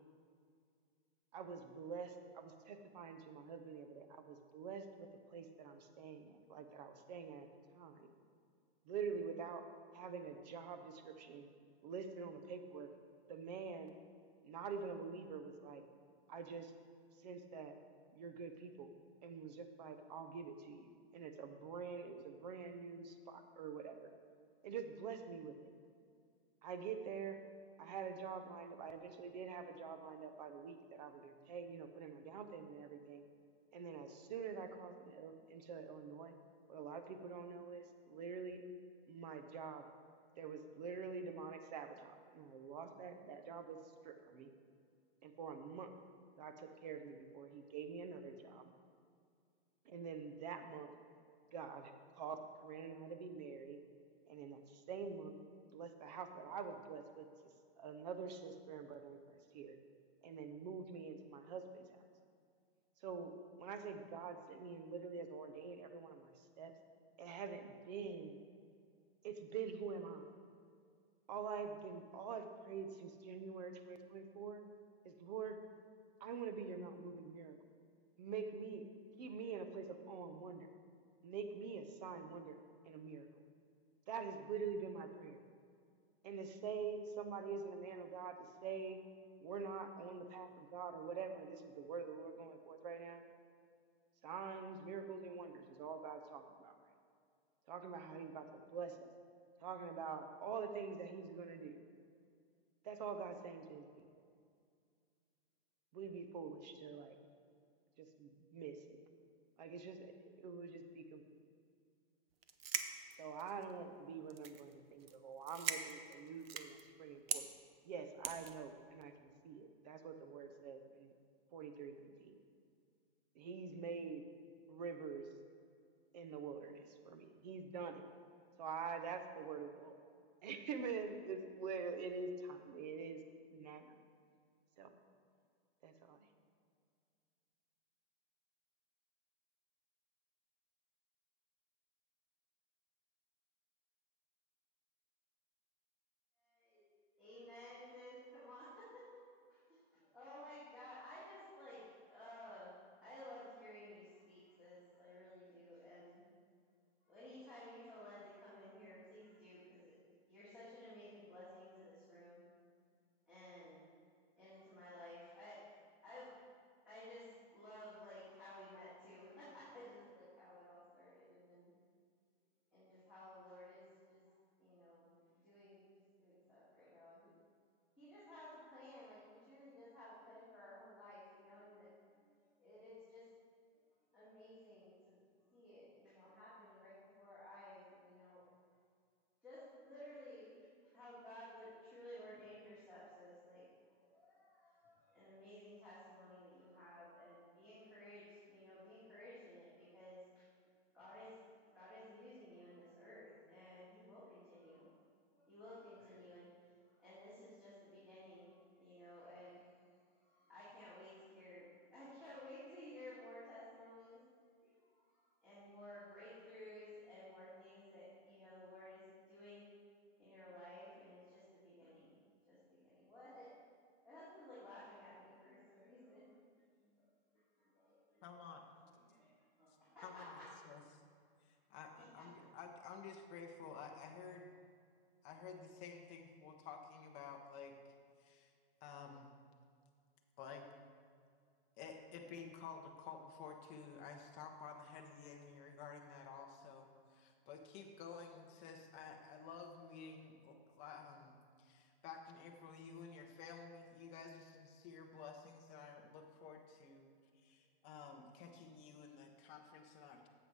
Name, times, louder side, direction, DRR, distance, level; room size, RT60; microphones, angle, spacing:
voice 1, 1.3-7.5 7.7-8.1 8.8-9.6 9.9-11.5 11.8-12.9 13.3-13.9 14.4-15.8 16.3-16.7 17.1-17.8 18.1-18.9 19.2-24.1 24.6-25.7 26.6-27.4 27.8-33.3 33.7-36.4 36.7-38.6 39.1-39.8 40.3-44.5 45.2-45.9 46.4-48.7 49.8-50.9 51.5-53.8 54.3-55.4 55.7-57.3 57.8-59.8 60.2-62.0 63.0-66.7 67.2-68.4 69.2-70.3 71.3-74.6 75.0-75.6 76.2-77.6 78.2-78.8 79.2-80.7 81.2-82.6 82.8-83.3 84.1-85.4 86.2-89.0 89.4-93.2 94.2-96.7 97.7-99.1 99.6-101.8 102.8-104.0 105.9-107.2 108.0-109.0 109.6-110.1 110.4-111.2 113.2-117.5 117.8-121.1 121.5-122.4 123.3-124.3 124.7-125.3 126.1-128.0 128.6-129.9 130.4-133.2 133.5-134.0 134.8-135.0 135.8-136.3, right 6 dB, 40° right, 8 dB, 0.9 m, -46 dB
sound 1, 112.4-113.7 114.3-114.7 115.0-115.2 115.4-116.8 117.3-117.4 118.2-118.6, right 8 dB, 65° right, 0.8 m, -41 dB
voice 2, 146.4-146.8 147.2-149.2 149.5-152.7 153.0-156.2 157.0-159.9 160.3-162.4 163.3-163.8 164.4-165.8 166.0-166.3 166.8-171.7 172.7-174.2 174.6-175.8 176.2-177.3 178.0-183.3 184.1-185.2 185.5-188.5 189.4-190.6 190.8-200.5 200.9-204.9 205.3-206.5 206.9-209.7 210.2-214.2 214.6-219.7 220.2-222.1 222.5-223.6 224.0-226.4 226.8-227.1 227.3-228.6 229.0-229.3 229.6-230.5 231.9-232.3, left 1 dB, 5° right, -13 dB, 2.6 m, -56 dB
voice 3, 228.2-228.6 230.0-231.0 231.4-234.5 235.2-237.7 238.2-238.5 238.8-239.3 240.4-240.6 241.8-257.1 257.4-260.3, left 6 dB, 20° left, 3 dB, 0.8 m, -53 dB
10.5 x 7.9 x 4.8 m, 2.2 s
hypercardioid pair, 160°, 32 cm